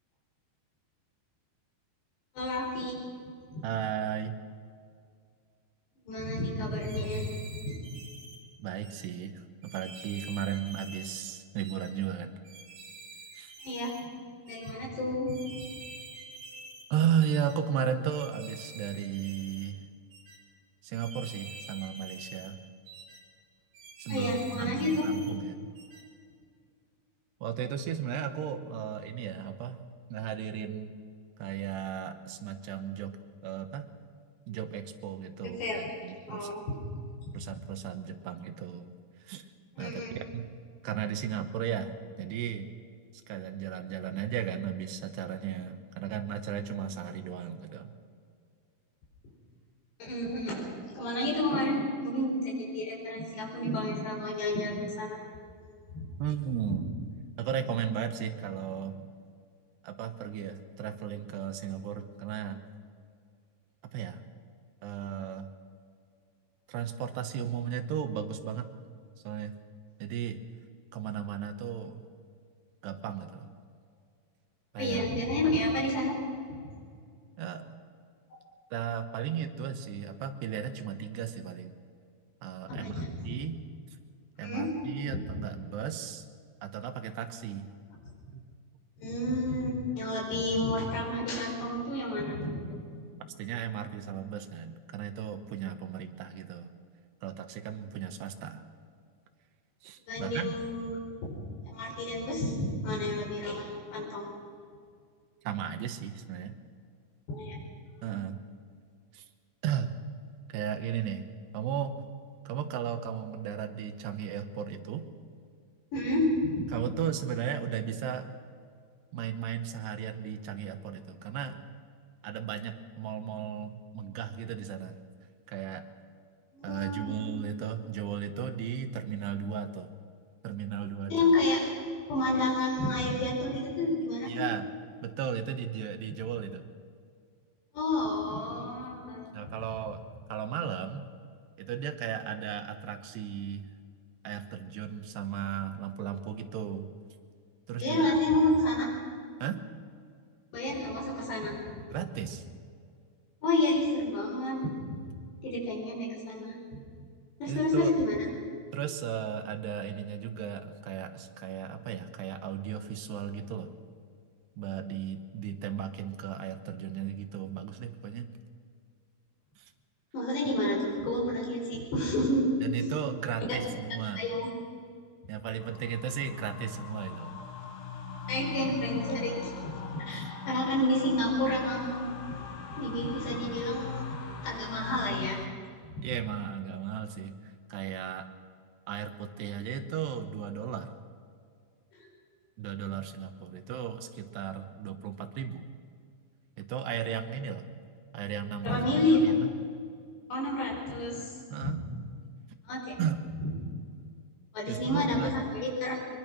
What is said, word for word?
Halo Raffi, Hai, gimana nih kabarnya? baik sih. Apalagi kemarin habis liburan juga kan. Iya, dari mana tuh? Oh iya, aku kemarin tuh habis dari Singapura sih sama Malaysia Oh iya, sebelum kemana aja langsung tuh? kampung ya. Waktu itu sih sebenarnya aku eh, ini ya apa ngehadirin kayak semacam job eh, apa job expo gitu Brazil. di perus- Oh, perusahaan-perusahaan Jepang gitu. Nah tapi kan mm-mm. karena di Singapura ya, jadi sekalian jalan-jalan aja kan habis acaranya. Karena kan acaranya cuma sehari doang gitu. Mm-mm. Kemana aja tuh kemarin? Mungkin bisa jadi referensi aku nih kalau misalnya mau jalan-jalan ke sana. Hmm. Aku rekomen banget sih kalau apa pergi ya traveling ke Singapura karena apa ya eh, transportasi umumnya itu bagus banget soalnya. Jadi kemana-mana tuh gampang gitu. Oh iya, Kayak biasanya pakai apa di sana? ya nah, paling itu sih apa pilihannya cuma tiga sih paling. Eh, Apa aja? M R T, M R T Hmm, atau enggak bus atau enggak pakai taksi. hmm, yang lebih muat ramah di kantong tuh yang mana? Pastinya M R T sama bus kan, karena itu punya pemerintah gitu. Kalau taksi kan punya swasta. Banding Bahkan M R T dan bus, mana yang lebih ramah kantong? sama aja sih sebenarnya. Ya. Heeh. Kayak gini nih, kamu kamu kalau kamu mendarat di Changi Airport itu, Hmm, kamu tuh sebenarnya udah bisa main-main seharian di Changi Airport itu, karena ada banyak mall-mall megah gitu di sana. Kayak eh, Jewel itu, Jewel itu di Terminal dua tuh. Terminal dua itu tuh. yang kayak pemandangan air jatuh gitu tuh gimana? Iya, betul itu di di Jewel itu. Oh, Nah, kalau kalau malam itu dia kayak ada atraksi air terjun sama lampu-lampu gitu. Terus dia juga, nggak sih masuk ke sana? hah? Bayar nggak masuk ke sana? Gratis. Oh iya, ih, seru banget. Jadi pengen deh ke sana. Terus terus Itu terus gimana? terus eh, ada ininya juga kayak kayak apa ya? Kayak audio visual gitu loh. Ba- di ditembakin ke air terjunnya gitu. Bagus deh pokoknya. Maksudnya gimana tuh? Gue belum pernah lihat sih. Dan itu Nggak gratis nggak semua. kebayang. Yang paling penting itu sih gratis semua itu. Pengen pengen serius. Karena kan di Singapura emang dibi- bisa dibilang agak mahal lah ya. Iya emang agak mahal sih. Kayak air putih aja itu dua dolar. Dua dolar Singapura itu sekitar dua puluh empat ribu. Itu air yang ini loh. Air yang enam Berapa ratus mili itu? galon. Oh enam ratus. Heeh. Oke. Kalau di sini Justru mah dapat nggak satu liter.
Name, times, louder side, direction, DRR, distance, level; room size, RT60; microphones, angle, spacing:
voice 1, 2.4-3.0 3.5-3.6 6.0-7.3 7.6-7.7 13.6-13.9 14.5-15.3 24.1-25.0 35.6-35.8 36.3-36.6 37.2-37.4 39.8-40.2 50.0-50.7 50.9-55.2 55.9-56.0 74.8-76.2 76.5-76.6 82.7-83.1 84.4-84.7 89.0-92.8 100.1-101.0 101.3-101.4 101.7-104.3 107.3-107.6 115.9-116.7 126.5-127.1 131.1-131.6 132.1-134.3 137.7-139.3 147.8-148.9 150.5-151.6 153.4-155.0 155.4-156.6 157.4-158.2 170.1-172.5 172.8-172.9 173.5-173.6 174.2-174.5 178.3-182.1 182.8-184.0 184.4-185.4 198.6-199.2 200.3-201.2 201.6-201.7 202.7-202.9 203.4-203.5 204.5-205.2 205.6-206.0, left 1 dB, 80° left, -2 dB, 7.1 m, -30 dB
voice 2, 3.6-4.4 8.6-12.4 13.3-13.6 16.9-19.8 20.8-22.6 24.0-25.7 27.4-29.8 30.1-31.0 31.4-33.2 33.4-33.9 34.5-36.5 37.3-39.0 39.2-39.5 39.8-40.0 40.3-40.5 40.8-42.7 43.3-47.9 56.2-56.9 57.4-59.1 59.8-62.6 63.9-64.2 64.8-65.5 66.7-68.7 69.2-69.6 70.0-70.4 70.9-72.0 72.8-73.5 74.7-75.1 77.4-77.8 78.7-81.8 82.4-83.6 84.4-86.2 86.6-87.7 88.3-88.4 93.4-96.7 97.2-98.7 99.8-100.6 105.4-106.6 108.0-108.4 109.1-109.2 109.6-110.0 110.5-111.3 111.5-112.0 112.5-115.1 116.7-118.3 119.1-121.6 122.2-125.0 125.5-125.9 126.6-129.9 130.4-131.3 134.3-134.7 135.0-136.7 139.3-140.0 140.3-141.1 141.6-143.7 144.2-146.9 147.7-148.1 149.4-149.6 151.9-152.5 157.5-157.9 158.7-163.7 164.6-168.3 169.6-169.7 172.6-174.2 175.3-177.3 180.1-180.3 186.0-188.3 188.9-190.9 192.6-195.7 196.6-197.7 198.1-198.8 199.2-199.5 201.5-201.8 202.5-202.6 203.0-203.2 204.7-205.4, right 9 dB, 80° right, 7 dB, 3.2 m, -35 dB
sound 1, 6.8-8.4 8.8-9.1 9.6-11.2 11.6-11.9 12.4-14.0 14.5-14.7 15.3-16.9 17.2-17.6 18.1-19.7 20.1-20.4 20.9-22.5 22.9-23.2 23.7-25.3 25.8-26.0, right 3 dB, 50° right, 3.7 m, -48 dB
sound 2, 175.6-185.5, left 6 dB, 55° left, 2.8 m, -40 dB
22.0 x 22.0 x 6.1 m, 2.2 s
omnidirectional pair, 4.9 m